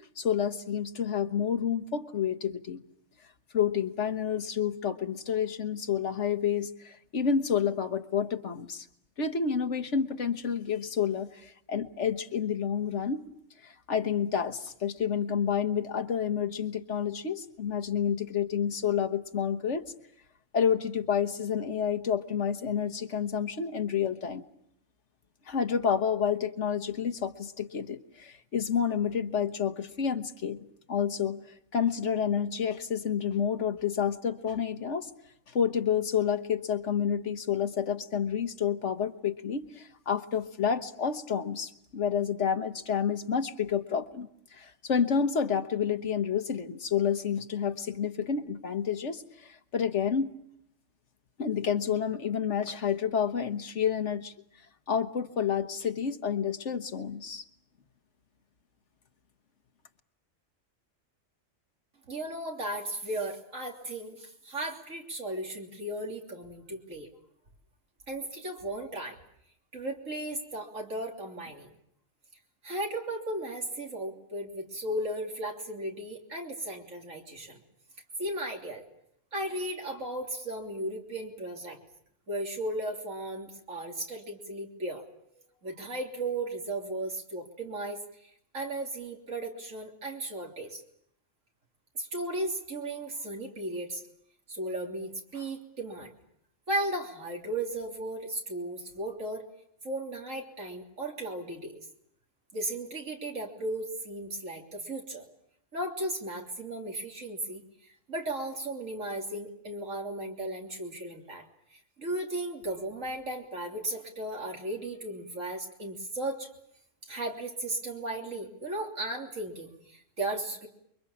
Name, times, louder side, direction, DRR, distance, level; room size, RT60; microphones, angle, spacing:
voice 1, 0.2-2.8 3.5-8.9 9.2-13.2 13.6-19.8 20.5-24.4 25.5-31.4 31.7-35.1 35.5-50.3 51.4-54.3 54.9-57.4, left 7 dB, 65° left, 9 dB, 1.6 m, -29 dB
voice 2, 62.1-67.1 68.1-69.2 69.7-71.7 72.6-77.6 78.2-78.8 79.3-81.8 82.3-85.0 85.6-90.8 91.9-94.0 94.5-96.1 96.7-99.5 99.8-101.9 102.5-105.3 105.7-111.4 111.7-116.5 117.1-120.7, right 1 dB, 80° right, 1 dB, 3.7 m, -36 dB
29.0 x 23.5 x 7.2 m, 0.74 s
omnidirectional pair, 1.3 m